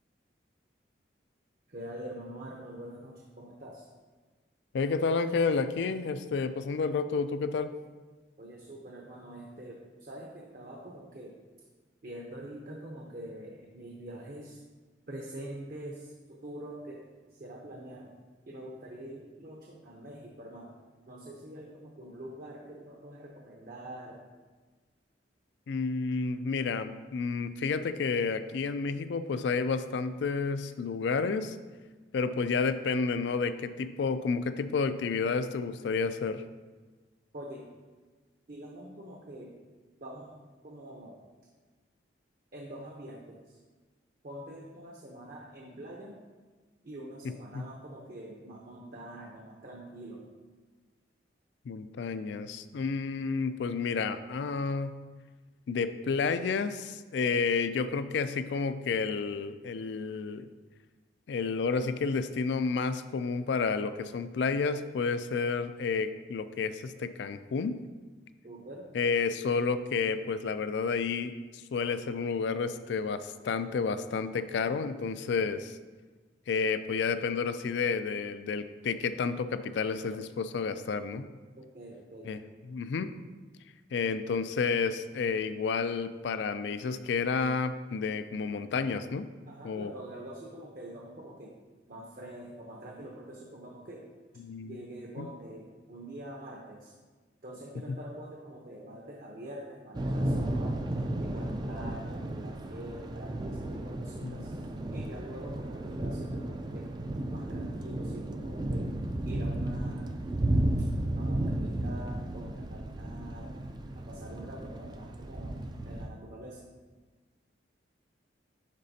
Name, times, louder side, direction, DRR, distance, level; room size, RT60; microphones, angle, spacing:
voice 1, 1.7-3.9 8.4-11.3 12.0-14.6 15.1-18.1 18.5-20.7 21.1-24.2 37.3-37.7 38.5-39.6 40.0-40.4 40.6-41.2 42.5-43.6 44.2-46.2 46.8-50.2 68.4-68.9 81.6-82.4 89.5-91.5 91.9-94.1 94.6-96.9 97.4-100.8 101.2-104.6 104.9-106.9 107.3-109.0 109.3-110.3 110.8-110.9 111.1-113.6 114.0-116.7, right 1 dB, 50° right, -1 dB, 0.7 m, -45 dB
voice 2, 4.7-7.7 25.7-31.6 32.1-36.4 47.5-47.6 51.7-54.9 55.7-60.5 61.3-67.8 68.9-75.8 76.5-81.2 82.2-82.4 82.7-83.1 83.9-89.3 89.6-89.9 94.4-94.8 95.2-95.3 104.2-104.4, left 5 dB, 70° left, 12 dB, 0.3 m, -30 dB
Thunder / Rain, 99.9-116.1, right 1 dB, 20° right, 0.3 m, -33 dB
10.5 x 4.1 x 2.7 m, 1.3 s
head